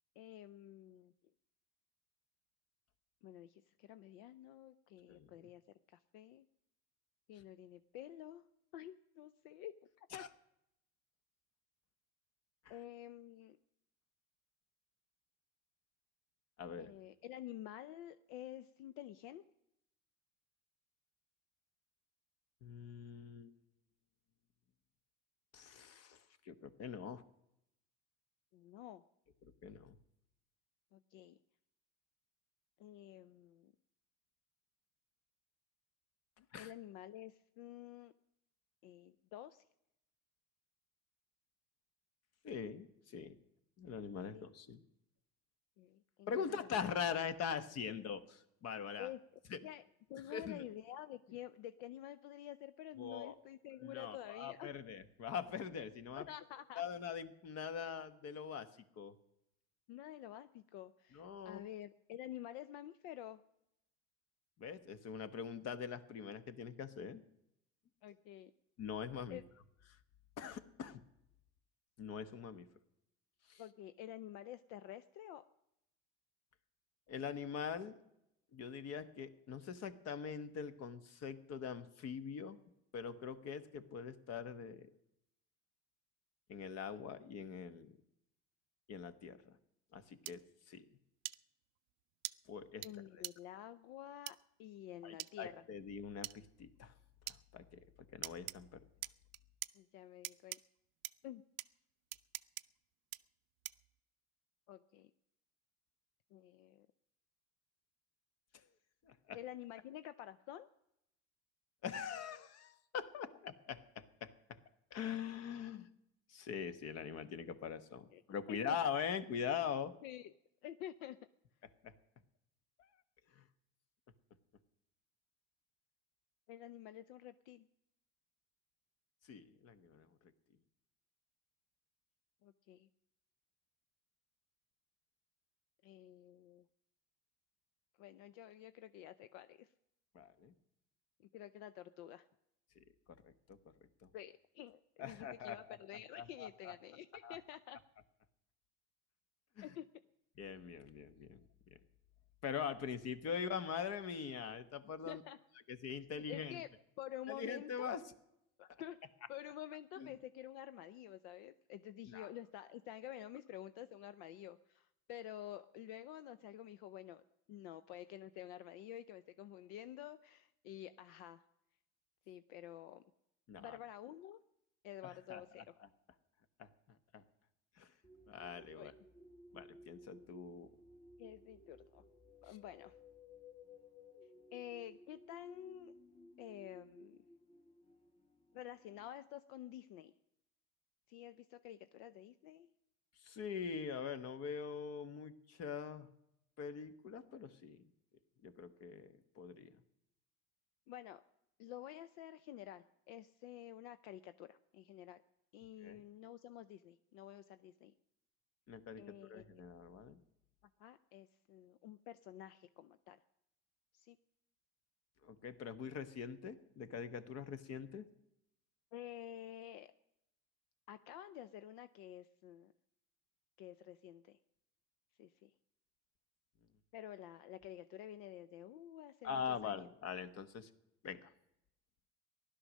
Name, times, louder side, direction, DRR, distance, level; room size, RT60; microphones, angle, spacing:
voice 1, 0.2-1.1 3.2-5.6 5.9-6.4 7.3-8.5 8.7-10.3 12.7-13.6 16.7-19.5 28.5-29.0 30.9-31.4 32.8-33.7 36.6-38.1 38.8-39.6 44.3-44.4 45.8-46.8 49.0-49.8 50.1-54.7 56.2-56.8 59.9-63.4 68.0-68.5 69.3-69.4 73.6-75.5 92.8-95.6 99.7-100.6 101.2-101.4 104.7-105.1 106.3-106.9 109.3-110.7 118.1-118.2 118.5-118.8 120.0-120.3 120.6-121.2 126.5-127.7 132.4-132.9 135.8-136.6 138.0-139.7 141.3-142.3 144.1-147.8 149.6-149.9 155.1-155.4 156.3-156.7 157.0-157.9 158.6-159.0 159.3-167.2 167.5-171.4 172.3-173.0 173.6-174.4 174.8-175.7 178.7-178.9 181.2-182.0 182.4-183.0 184.5-185.9 186.4-187.2 188.5-190.1 191.1-192.7 200.9-201.2 201.6-205.2 205.5-207.9 209.0-209.5 210.8-213.2 213.9-214.2 218.9-219.9 220.9-222.7 223.6-224.4 225.2-225.5 226.9-229.9, left 12 dB, 80° left, 13 dB, 0.6 m, -50 dB
voice 2, 5.1-5.5 10.1-10.3 12.6-12.7 16.6-16.9 22.6-23.5 25.5-27.2 29.6-30.0 36.5-36.7 42.4-43.4 43.8-44.8 46.3-49.1 49.5-49.6 50.3-50.6 53.0-53.3 53.8-56.3 56.8-58.7 59.0-59.1 61.1-61.7 64.6-67.2 68.8-69.4 70.4-71.0 72.0-72.7 73.5-73.6 77.1-78.0 78.5-82.6 82.9-84.9 86.5-87.9 88.9-89.5 89.9-90.8 92.5-92.8 95.0-96.9 97.3-97.8 98.1-98.7 109.0-109.4 111.8-114.6 114.9-115.9 116.3-119.9 121.8-121.9 123.4-123.5 129.3-130.1 140.1-140.5 142.8-142.9 143.2-143.6 144.0-144.1 145.0-145.8 146.1-146.7 147.2-147.4 149.6-149.7 150.4-151.4 151.7-151.8 152.4-155.2 155.7-156.6 157.3-158.0 160.0-160.1 162.1-162.3 173.5-173.8 175.0-175.4 176.6-176.7 177.1-177.2 177.8-177.9 178.3-178.9 179.5-180.7 193.2-196.1 196.6-197.8 198.4-199.8 205.8-206.0 208.7-209.0 209.3-210.2 215.2-218.1 229.2-230.7 231.0-231.3, left 7 dB, 50° left, 12 dB, 1.2 m, -43 dB
sound 1, 90.3-90.4 91.2-91.4 92.2-92.3 92.8-92.9 93.2-93.3 94.3-94.4 95.2-95.3 96.2-96.4 97.3-97.4 98.2-98.6 99.0-99.7 100.2-100.6 101.0-101.1 101.6-101.7 102.1-102.6 103.1-103.2 103.6-103.9, right 21 dB, 70° right, 0.5 m, -43 dB
sound 2, 178.0-189.1, left 2 dB, 20° left, 1.2 m, -60 dB
15.5 x 11.5 x 6.4 m, 0.80 s
supercardioid pair, 105°, 32 cm